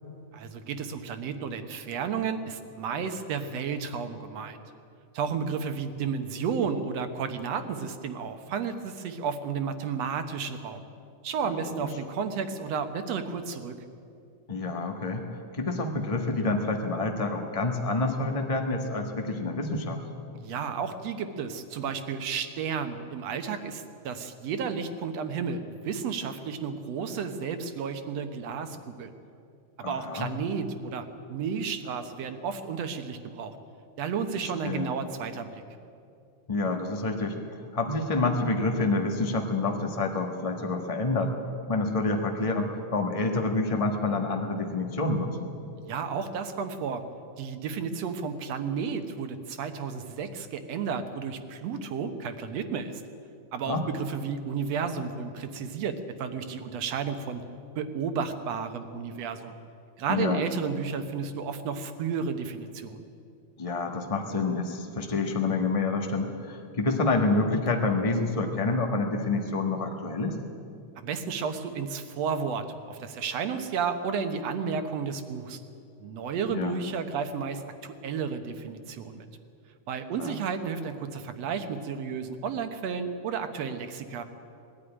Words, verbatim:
Also geht es um Planeten oder Entfernungen, ist meist der Weltraum gemeint. Tauchen Begriffe wie Dimension oder Koordinatensystem auf, handelt es sich oft um den mathematischen Raum. Schau am besten auf den Kontext oder blättere kurz zurück. Ja, okay. Gibt es auch Begriffe, die dann vielleicht im Alltag auch ganz anders verwendet werden, jetzt als wirklich in der Wissenschaft? Ja, auch die gibt es. Zum Beispiel Stern. Im Alltag ist das jeder Lichtpunkt am Himmel. Wissenschaftlich nur große, selbstleuchtende Glaskugeln. Aber auch Aha, Planet oder Milchstraße werden oft unterschiedlich gebraucht. Da lohnt sich schon ein verstehe. genauer zweiter Blick. Ja, das ist richtig. Haben sich denn manche Begriffe in der Wissenschaft im Laufe der Zeit auch vielleicht sogar verändert? Ich meine, das würde ja auch erklären, warum ältere Bücher manchmal dann andere Definitionen nutzen. Ja, auch das kommt vor. Die Definition vom Planet wurde zweitausendsechs geändert, wodurch Pluto kein Planet mehr ist. Aber auch Ah, Begriffe wie Universum wurden präzisiert, etwa durch die Unterscheidung von beobachtbarem Universum. Gerade in ja. älteren Büchern findest du oft noch frühere Definitionen. Ja, das macht Sinn. Jetzt verstehe ich schon eine Menge mehr, das stimmt. Gibt es dann eine Möglichkeit beim Lesen zu erkennen, ob eine Definition noch aktuell ist? Am besten schaust du ins Vorwort, auf das Erscheinungsjahr oder in die Anmerkungen des Buchs. Neuere Ja. Bücher greifen meist aktuellere Definitionen mit. Bei Ah. Unsicherheiten hilft ein kurzer Vergleich mit seriösen Online-Quellen oder aktuellen Lexika.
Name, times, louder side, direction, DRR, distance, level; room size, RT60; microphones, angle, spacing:
voice 1, 0.3-4.6 5.1-10.8 11.2-13.8 20.3-29.1 29.8-33.6 34.0-35.6 45.9-47.0 47.4-53.0 53.5-57.4 57.8-59.5 60.0-63.0 71.0-75.6 76.0-79.3 79.9-84.2, right 6 dB, 65° right, 8 dB, 2.1 m, -32 dB
voice 2, 11.5-11.9 14.5-20.0 29.8-30.3 34.3-34.9 36.5-37.4 37.7-41.3 41.7-45.5 53.7-53.8 60.1-60.4 63.6-70.4 76.5-76.7 80.2-80.4, left 3 dB, 65° left, 3 dB, 0.3 m, -28 dB
20.5 x 13.0 x 10.0 m, 2.5 s
omnidirectional pair, 3.5 m